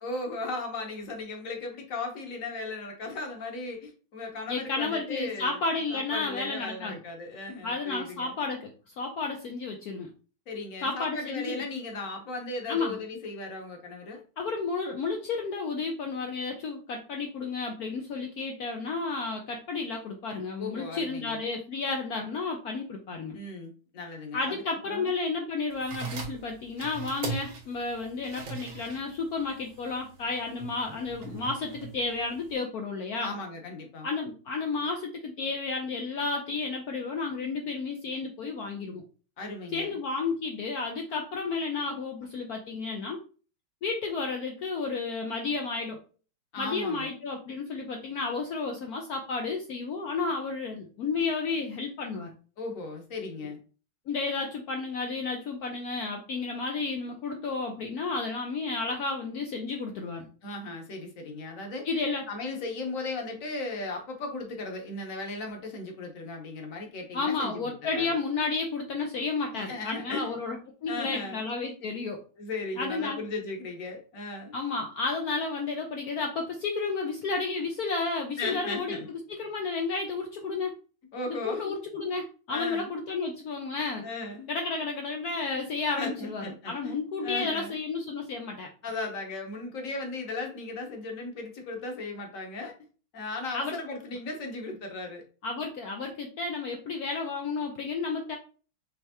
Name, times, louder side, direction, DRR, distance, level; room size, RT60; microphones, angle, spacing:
voice 1, 0.0-5.6 5.9-8.3 10.5-14.2 20.6-21.4 23.3-24.6 24.9-25.1 33.2-34.1 39.4-40.0 46.5-47.1 52.6-53.6 60.4-61.9 62.3-68.1 69.5-70.5 70.9-71.4 72.4-74.5 78.4-79.1 81.1-81.7 82.5-82.9 84.0-84.5 86.0-87.8 88.8-92.7 93.1-95.2, left 3 dB, 50° left, 2 dB, 1.2 m, -36 dB
voice 2, 4.5-7.0 7.6-10.1 10.8-11.6 12.7-13.0 14.4-23.4 24.3-33.3 34.0-39.0 39.7-43.2 43.8-46.0 46.6-52.3 54.1-60.3 61.8-62.2 67.1-72.2 72.8-73.2 74.5-79.0 79.3-80.7 81.3-84.1 84.5-88.7 93.5-93.8 95.4-98.4, left 4 dB, 75° left, 3 dB, 0.8 m, -32 dB
sound 1, 25.7-32.5, right 5 dB, 75° right, 1.9 m, -41 dB
5.5 x 3.3 x 2.9 m, 0.37 s
omnidirectional pair, 2.3 m